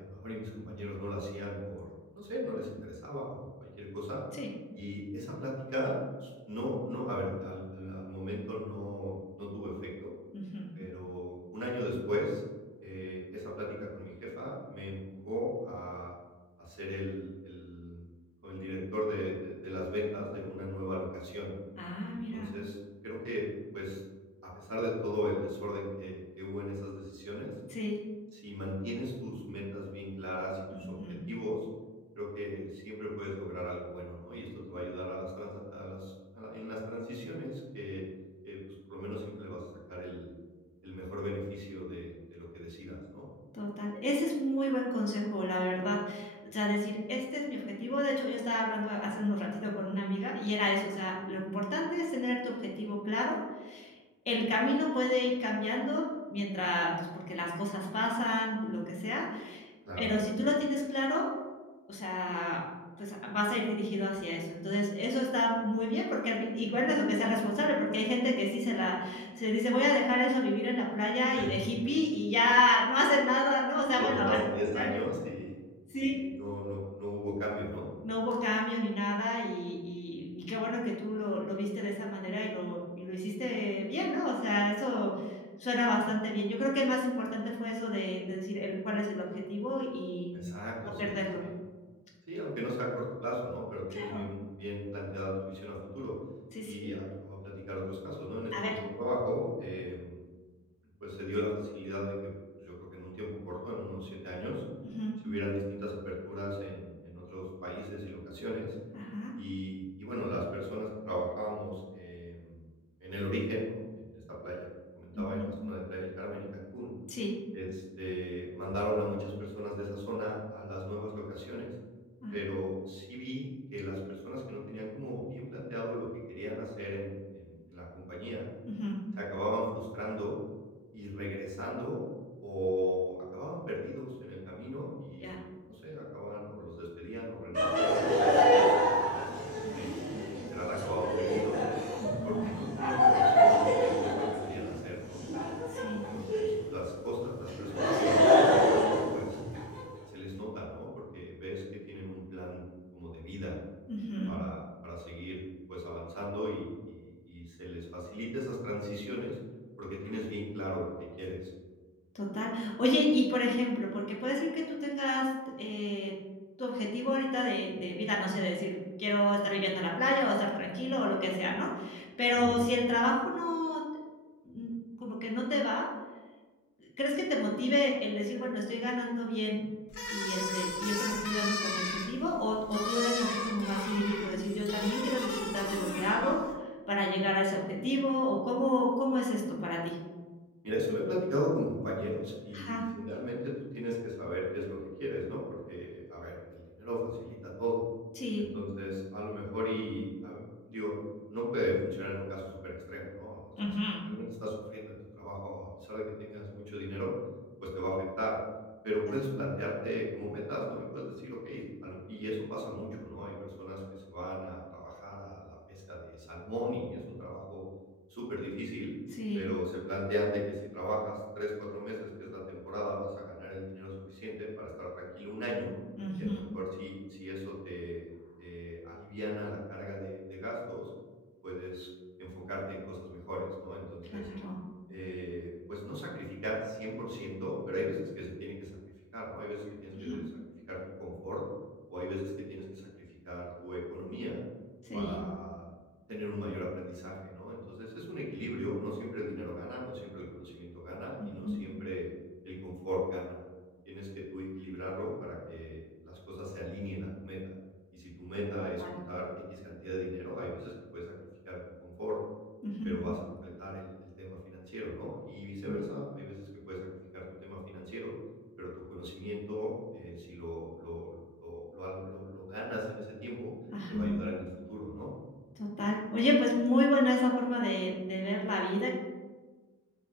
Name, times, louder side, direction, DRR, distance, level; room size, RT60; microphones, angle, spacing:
voice 1, 0.0-4.2 4.7-10.1 10.8-12.4 12.8-15.0 15.2-16.1 16.6-18.0 18.4-21.5 22.1-22.8 23.0-23.4 23.7-24.0 24.5-27.5 28.3-31.7 32.1-38.0 38.4-38.6 38.9-39.6 39.9-40.3 40.8-43.2 59.8-60.1 71.3-71.5 73.9-75.6 75.9-77.9 90.3-91.1 91.4-91.5 92.3-96.1 96.6-100.2 101.0-102.3 102.6-104.6 105.2-108.7 109.3-112.7 113.0-114.7 114.9-116.9 117.5-121.7 122.3-128.5 129.2-130.3 130.9-132.0 132.4-138.3 139.1-139.4 139.7-140.0 140.3-141.6 142.2-145.2 146.1-149.4 150.1-152.7 152.9-153.6 154.2-155.4 155.7-159.4 159.8-161.5 172.3-172.6 190.6-197.8 198.4-201.0 201.3-203.5 203.8-207.1 207.6-208.4 208.8-213.8 214.1-217.6 218.1-218.9 219.3-225.8 226.2-228.1 228.4-230.9 231.4-231.9 232.2-234.3 234.9-238.7 239.1-240.2 240.7-241.4 241.9-244.4 244.9-245.6 246.1-252.1 252.4-253.4 253.9-257.5 257.9-261.1 261.4-262.2 262.8-266.4 266.7-266.9 267.1-268.1 268.6-271.1 271.4-273.5 273.9-275.1, equal, 80° right, -5 dB, 0.9 m, -38 dB
voice 2, 10.3-10.7 21.8-22.5 27.7-28.0 30.7-31.2 43.5-53.4 53.7-53.9 54.3-56.0 56.3-59.7 60.0-61.3 61.9-62.6 63.0-74.4 74.7-75.0 75.9-76.2 78.0-90.4 91.0-91.4 94.0-94.2 96.5-96.9 98.5-98.7 104.9-105.1 108.9-109.3 115.1-115.5 117.1-117.3 122.2-122.3 128.6-128.9 135.2-135.4 142.0-142.5 145.7-146.0 153.9-154.3 162.1-165.3 165.6-166.1 166.6-173.8 174.4-174.7 175.0-175.9 176.8-179.7 180.1-186.4 186.9-190.0 192.5-192.8 198.2-198.5 203.6-204.0 219.2-219.4 226.0-226.4 234.1-234.6 240.0-240.2 244.9-245.2 251.2-251.6 258.8-258.9 262.6-262.9 265.7-265.8 273.7-274.2 275.6-278.9, left 1 dB, 30° left, -1 dB, 0.5 m, -31 dB
Laughter, 137.5-146.6 147.5-149.8, equal, 35° right, 0.9 m, -26 dB
sound 1, 179.9-186.5, left 3 dB, 80° left, 0.5 m, -36 dB
3.6 x 2.1 x 2.4 m, 1.3 s
head